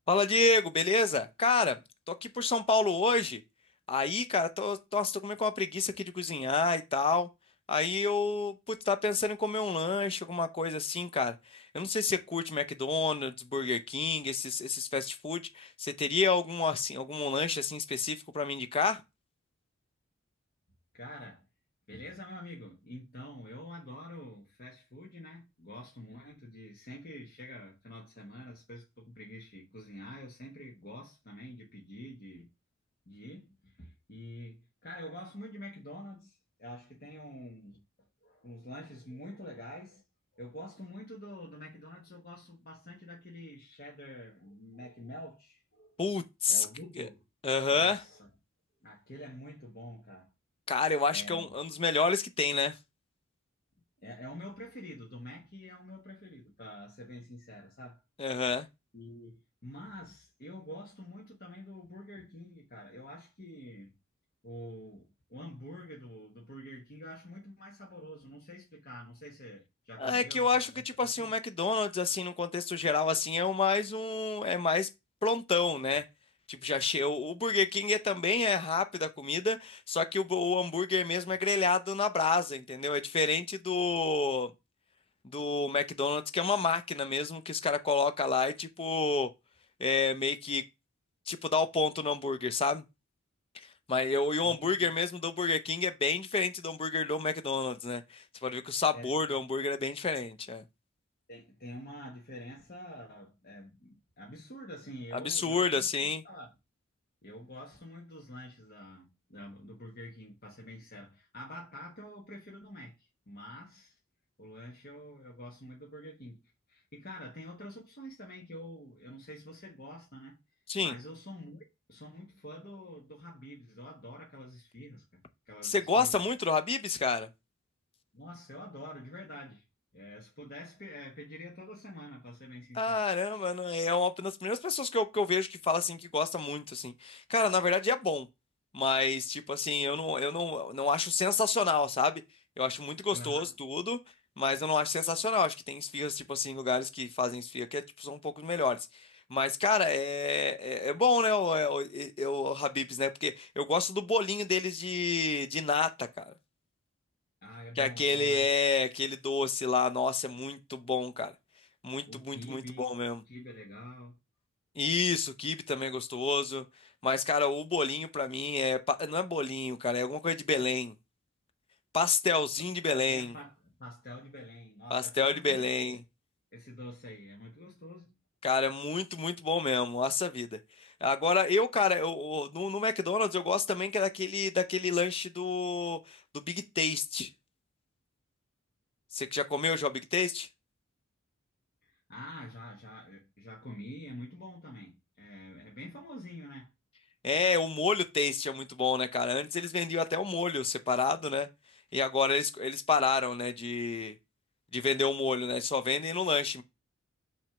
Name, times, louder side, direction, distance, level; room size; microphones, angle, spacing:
voice 1, 0.1-1.8 2.1-3.4 3.9-7.3 7.7-19.0 46.0-46.7 47.0-47.1 47.4-48.0 50.7-52.8 58.2-58.7 70.0-74.9 75.2-76.0 76.5-84.5 85.3-89.3 89.8-90.6 91.3-92.8 93.9-100.6 105.1-106.2 120.7-120.9 125.6-127.3 132.8-138.3 138.7-142.2 142.6-144.0 144.4-148.8 149.3-156.3 157.8-161.3 161.8-163.2 164.8-166.6 167.0-170.9 171.9-173.3 174.9-176.0 178.4-180.6 181.0-187.3 189.1-190.5 197.2-201.5 201.9-204.1 204.7-206.6, left 4 dB, 25° left, 0.5 m, -29 dB
voice 2, 20.9-21.4 21.9-32.5 33.1-37.8 38.2-40.0 40.3-46.0 46.5-47.2 47.7-48.3 48.8-50.3 51.1-51.5 54.0-58.4 58.9-63.9 64.4-70.8 71.1-71.3 94.4-94.9 98.9-99.4 101.3-106.5 107.2-114.0 114.4-116.4 116.7-120.4 120.8-121.6 121.9-126.2 128.1-129.6 129.9-133.1 143.1-143.5 157.4-158.5 162.1-162.9 163.2-164.2 173.1-176.0 176.5-178.2 191.8-196.7, left 1 dB, 45° left, 1.2 m, -47 dB
5.9 x 3.2 x 5.7 m
head